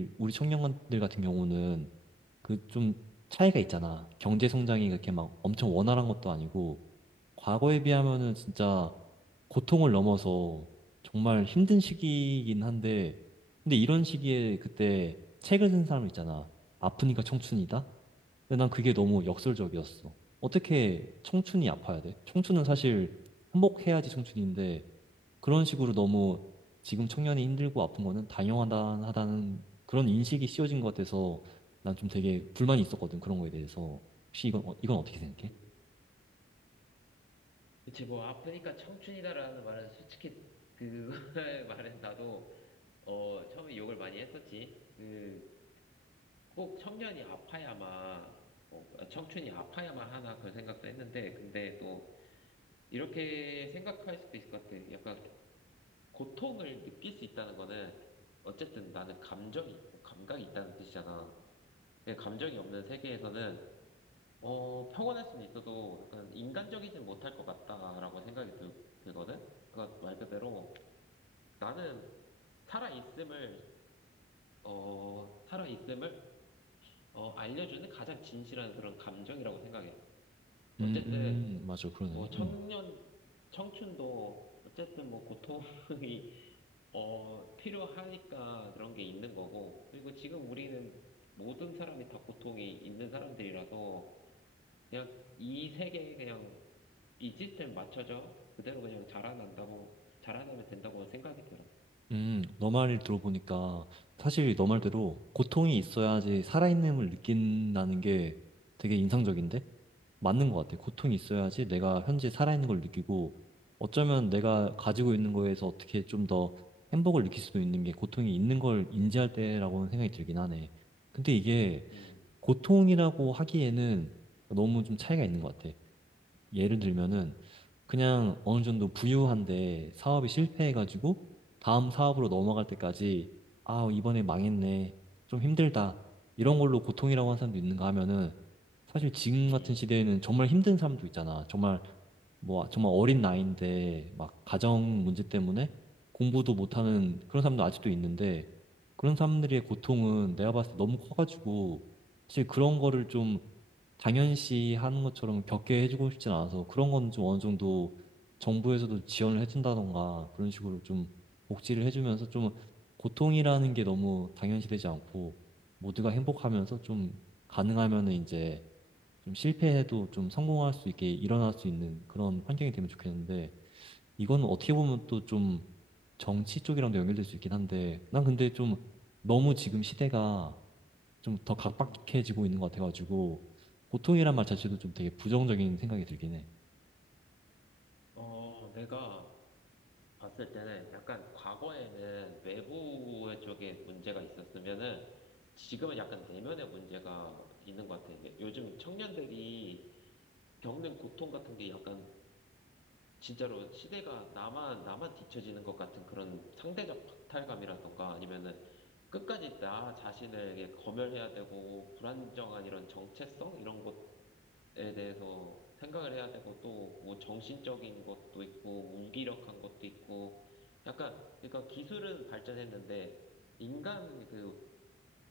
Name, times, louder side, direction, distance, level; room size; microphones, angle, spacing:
voice 1, 0.0-1.9 2.5-2.9 3.3-6.8 7.4-8.9 9.5-10.7 11.1-13.1 13.7-15.1 15.4-16.5 16.8-17.8 18.5-20.1 20.4-21.1 21.3-23.1 23.5-24.8 25.4-26.4 26.8-31.4 31.8-34.0 34.3-35.5 80.8-82.5 102.1-103.8 104.2-108.3 108.8-109.6 110.2-113.3 113.9-116.5 116.9-120.7 121.1-122.1 122.4-124.1 124.5-125.7 126.5-127.6 127.9-131.2 131.6-133.3 133.7-134.9 135.3-135.9 136.4-138.3 138.9-141.8 142.4-145.7 146.2-148.4 149.0-151.8 152.3-153.4 154.0-157.9 158.4-161.1 161.5-162.5 163.0-165.3 165.8-167.1 167.5-168.6 169.3-173.5 173.8-175.6 176.2-178.8 179.2-180.5 181.2-183.4 183.9-186.4, right 2 dB, 30° right, 0.7 m, -30 dB
voice 2, 37.9-40.4 40.8-42.4 43.1-44.7 45.0-45.4 46.6-48.4 48.7-52.0 52.9-55.2 56.1-58.0 58.4-59.8 60.0-61.3 62.1-63.6 64.4-68.7 69.0-69.4 69.7-70.7 71.6-72.0 72.7-73.6 74.6-76.2 76.8-80.0 80.8-81.4 82.1-83.0 83.5-84.4 84.6-86.6 86.9-91.0 91.4-94.0 94.9-95.1 95.4-96.6 97.2-98.3 98.6-99.9 100.2-101.7 121.9-122.3 136.4-136.6 137.2-137.4 139.5-139.9 181.8-182.0 188.2-189.3 190.2-195.0 195.6-199.8 200.6-202.0 203.2-208.8 209.1-213.9 214.8-220.3 220.8-221.1 221.4-223.1 223.6-224.5, left 2 dB, 80° left, 2.3 m, -44 dB
20.5 x 20.5 x 8.9 m
head